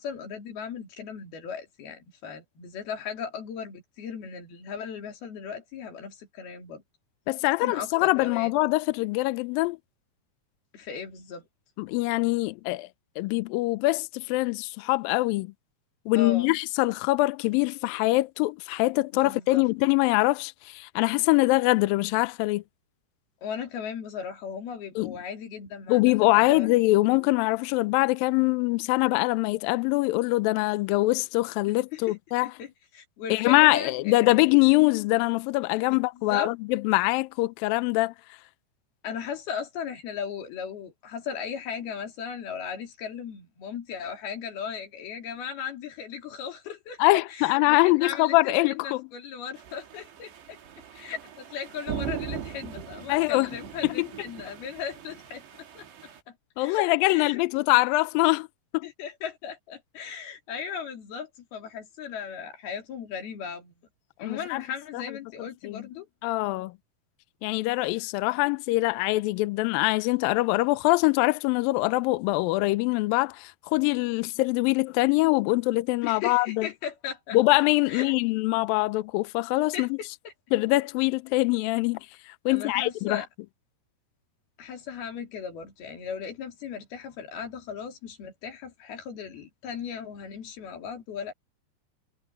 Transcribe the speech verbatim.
اصلا اوريدي بعمل كده من دلوقتي يعني، فبالذات لو حاجة اكبر بكتير من الهبل اللي بيحصل دلوقتي هبقى نفس الكلام برضه. بس عارفه انا ممكن اكتر مستغرب كمان. الموضوع ده في الرجاله جدا. في ايه بالظبط؟ يعني آه، بيبقوا بيست فريندز صحاب قوي، وان اه يحصل خبر كبير في حياته في حياة الطرف التاني بالظبط. والتاني ما يعرفش. انا حاسه ان ده غدر، مش عارفه ليه. وانا كمان بصراحة، وهما بيبقوا عادي جدا مع ده وبيبقوا خلي بالك. عادي، وممكن ما يعرفوش غير بعد كام سنه بقى لما يتقابلوا يقول له ده انا اتجوزت وخلفت وبتاع. يا جماعه، والفكرة ده ده بيج نيوز، ده انا المفروض ابقى جنبك بالظبط. واوجب معاك والكلام ده. انا حاسه اصلا احنا لو لو حصل اي حاجه، مثلا لو العريس كلم مامتي او حاجه، اللي هو يا ج- يا جماعه انا عندي خ- ليكوا خبر. اي انا ممكن عندي نعمل خبر ليله حنه في الكم. كل مره. هتلاقي كل مره ليله حنه، فاهمه؟ ايوه كلمها ليله حنه، قابلها ليله حنه. والله ده جالنا البيت وتعرفنا. ايوه بالظبط. فبحس لا- لا، حياتهم غريبه عموما. عموما مش انا عارفه حامل زي الصراحه ما انتي بفكر قلتي فين. برضو. اه يعني ده رأيي الصراحة. انت لا، عادي جدا، عايزين تقربوا قربوا، خلاص انتوا عرفتوا ان دول قربوا بقوا قريبين من بعض. خدي الثيرد ويل التانية وابقوا انتوا الاتنين مع بعض، وبقى مين مين مع بعضكوا، فخلاص مفيش ثيردات ويل تاني يعني. وانت انا عادي حاسه براحتك. حاسه هعمل كده برضو، يعني لو لقيت نفسي مرتاحه في القعده خلاص، مش مرتاحه فهاخد التانية وهنمشي مع بعض، ولا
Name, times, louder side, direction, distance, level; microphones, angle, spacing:
voice 1, 0.0-6.8 7.6-8.5 10.7-11.5 16.1-16.5 19.1-19.7 23.4-26.7 31.9-32.2 32.4-34.2 35.9-36.5 39.0-47.0 47.3-50.6 50.9-55.9 56.6-57.4 58.8-63.7 64.2-66.1 76.0-77.4 77.9-78.1 79.7-80.1 82.5-83.3 84.6-91.3, left 7 dB, 70° left, 4.9 m, -37 dB
voice 2, 7.3-9.8 11.8-12.9 13.2-15.5 16.1-22.6 25.0-25.2 25.9-32.5 33.3-38.1 47.0-49.1 53.1-53.6 53.8-54.1 56.6-58.5 58.7-58.9 64.2-64.6 64.9-65.0 65.4-65.8 66.2-66.7 67.4-76.7 77.3-80.0 80.5-82.0 82.3-83.2, left 21 dB, 85° left, 2.0 m, -23 dB
sound 1, 49.6-56.2, right 8 dB, 85° right, 4.9 m, -40 dB
omnidirectional pair, 4.7 m